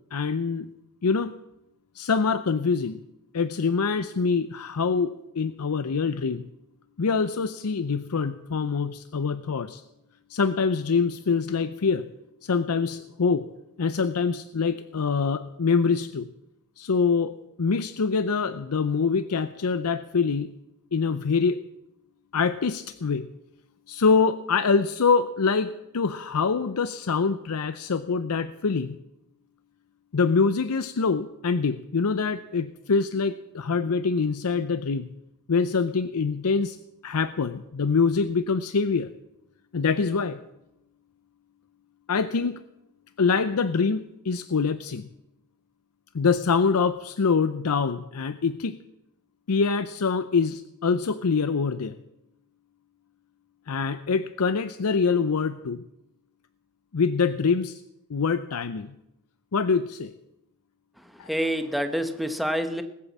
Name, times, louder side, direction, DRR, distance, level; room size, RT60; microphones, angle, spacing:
voice 1, 0.1-0.7 1.0-1.3 1.9-3.0 3.3-6.4 7.0-9.8 10.3-12.1 12.4-13.4 13.8-16.3 16.8-20.5 20.9-21.6 22.3-23.3 23.9-29.0 30.1-35.1 35.5-36.8 37.0-39.1 39.7-40.4 42.1-42.6 43.2-45.1 46.1-48.8 49.5-52.0 53.7-55.8 56.9-57.8 58.1-58.9 59.5-60.1 61.2-61.3, left 5 dB, 90° left, 12 dB, 0.6 m, -25 dB
voice 2, 61.0-62.8, equal, ahead, 7 dB, 1.0 m, -28 dB
19.5 x 8.7 x 7.3 m, 0.88 s
head